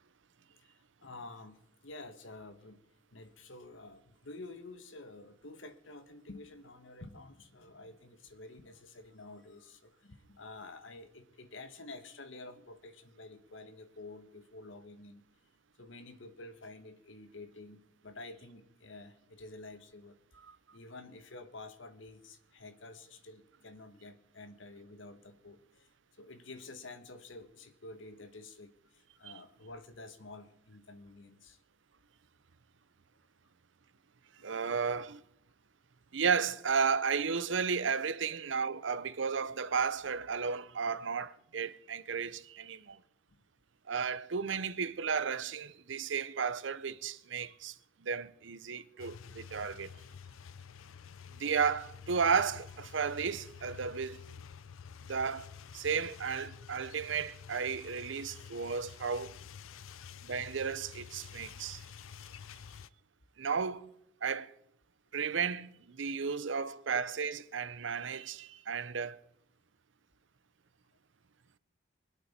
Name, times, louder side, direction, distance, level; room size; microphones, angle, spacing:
voice 1, 0.6-2.8 3.1-15.2 15.8-20.2 20.7-31.6 34.4-34.6 59.7-59.9, left 2 dB, 75° left, 1.3 m, -50 dB
voice 2, 34.4-35.2 36.1-43.0 43.9-47.8 48.0-49.9 51.4-54.2 55.1-59.3 60.2-61.8 63.4-63.9 64.2-64.5 65.1-69.2, right 6 dB, 70° right, 0.6 m, -33 dB
sound 1, 49.0-62.9, left 7 dB, 90° left, 0.5 m, -50 dB
24.0 x 8.7 x 4.2 m
head